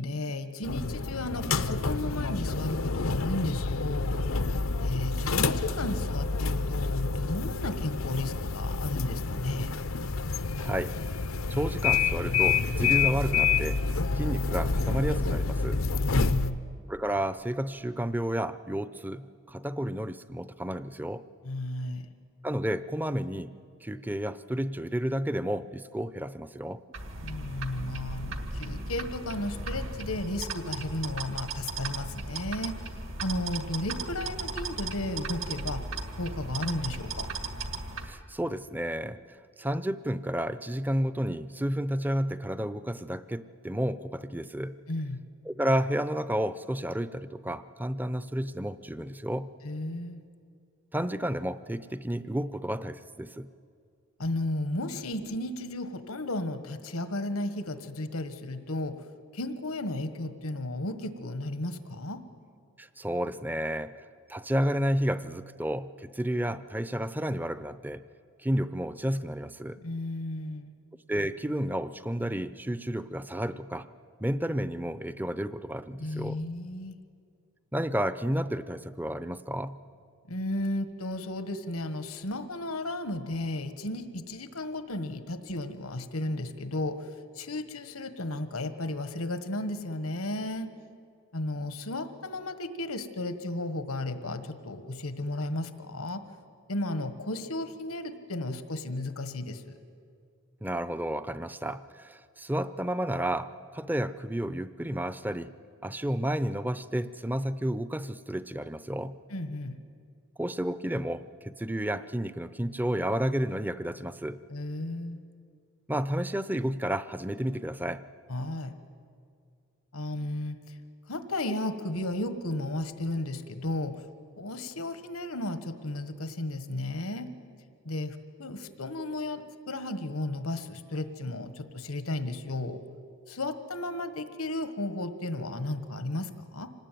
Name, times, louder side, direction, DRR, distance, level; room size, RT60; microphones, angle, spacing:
voice 1, 0.0-4.2 4.5-9.7 15.9-16.6 21.4-22.1 27.2-32.8 33.2-35.9 36.2-37.3 44.9-45.2 49.6-50.3 54.2-59.0 59.3-62.2 69.8-70.7 76.0-77.0 80.3-87.1 87.3-90.7 91.3-96.3 96.7-99.8 109.3-109.8 114.5-115.2 118.3-118.7 119.9-120.8 121.1-124.0 124.4-127.3 127.8-132.8 133.3-136.7, left 1 dB, 90° left, 10 dB, 1.5 m, -34 dB
sound 1, 0.6-16.5, left 4 dB, 75° left, 0.8 m, -28 dB
voice 2, 10.3-10.9 11.5-13.8 14.1-15.8 16.9-21.2 22.4-23.5 23.8-26.8 38.0-44.8 45.5-49.5 50.9-53.5 62.8-63.9 64.3-68.0 68.4-69.8 71.1-73.9 74.2-76.4 77.7-79.8 100.6-105.5 105.8-109.2 110.4-114.4 115.9-118.0, equal, 10° right, 14 dB, 0.6 m, -31 dB
sound 2, 26.9-38.1, right 3 dB, 65° right, 1.9 m, -36 dB
26.0 x 19.0 x 9.3 m, 2.3 s
head